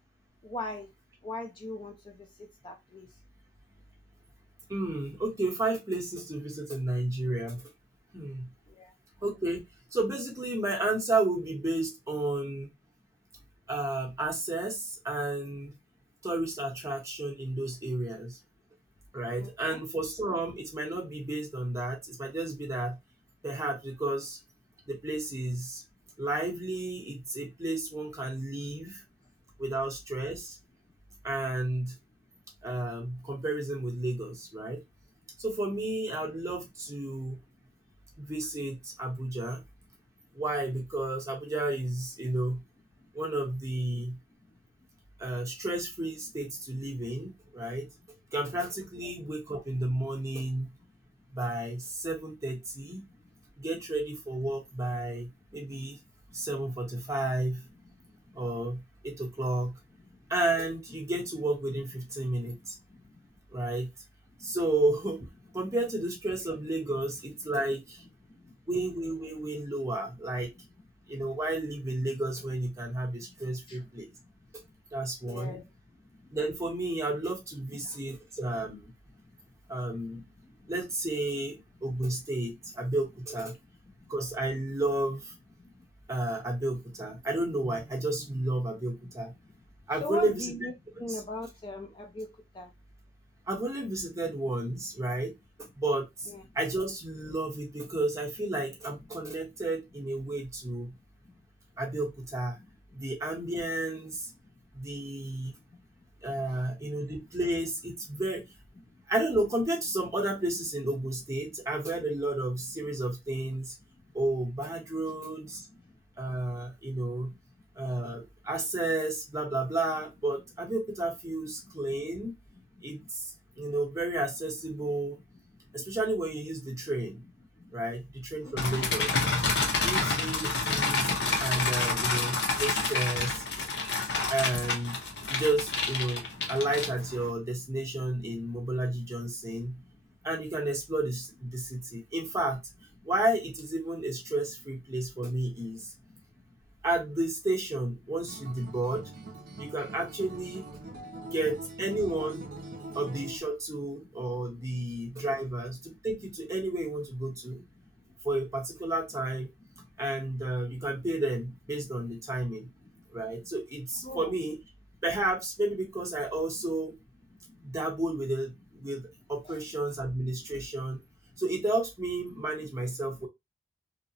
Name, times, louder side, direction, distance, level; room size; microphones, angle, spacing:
voice 1, 0.4-0.9 1.2-3.1 8.7-8.9 19.4-19.8 49.0-49.1 55.7-55.8 56.4-56.5 58.1-58.4 60.1-60.2 62.3-63.2 64.4-64.6 68.3-68.6 73.7-73.8 75.2-75.7 76.1-76.2 77.8-77.9 79.2-79.4 80.4-80.7 84.0-84.1 85.6-85.9 89.0-89.1 90.0-92.7 96.3-96.4 103.0-103.1 105.4-105.5 107.0-107.1 108.8-108.9 117.3-117.4 118.1-118.2 122.8-123.1 123.5-123.7 127.6-127.8 128.4-128.9 132.4-132.6 133.8-134.0 141.7-142.0 150.9-151.3 155.1-155.2 155.9-156.0 159.8-159.9 162.8-163.0 163.3-163.4 164.0-164.3 167.5-167.7 169.4-169.6, left 1 dB, 30° left, 0.4 m, -42 dB
voice 2, 4.7-7.6 8.1-8.5 9.2-9.6 9.9-12.7 13.7-15.7 16.2-18.4 19.1-23.0 23.4-24.4 24.9-25.8 26.2-29.0 29.6-30.6 31.2-31.9 32.6-34.8 35.4-37.4 38.2-39.6 40.3-42.6 43.1-44.2 45.2-47.8 48.3-50.7 51.3-53.0 53.6-56.0 56.3-57.6 58.3-59.8 60.3-62.7 63.5-63.9 64.4-65.3 65.5-68.0 68.7-70.5 71.1-74.1 74.9-75.6 76.3-78.9 79.7-80.3 80.7-83.5 84.1-85.3 86.1-89.3 89.9-90.5 91.1-91.2 93.5-95.4 95.7-96.3 96.5-100.9 101.8-102.6 102.9-104.3 104.7-105.5 106.2-108.4 109.1-113.7 114.1-115.6 116.2-117.3 117.8-122.3 122.8-125.2 125.7-127.2 127.7-129.2 129.6-131.1 131.4-133.4 134.3-135.0 135.3-136.2 136.5-139.8 140.2-142.6 143.0-145.9 146.8-149.1 149.6-150.6 151.3-152.5 152.9-157.6 158.2-159.5 160.0-162.7 163.1-164.5 165.0-167.0 167.6-169.0 169.3-171.0 171.4-173.3, right 2 dB, 20° right, 0.8 m, -32 dB
sound 1, 128.6-137.3, left 3 dB, 70° left, 0.7 m, -29 dB
Acoustic guitar, 148.3-153.4, right 2 dB, 50° right, 0.5 m, -43 dB
2.7 x 2.0 x 2.7 m
head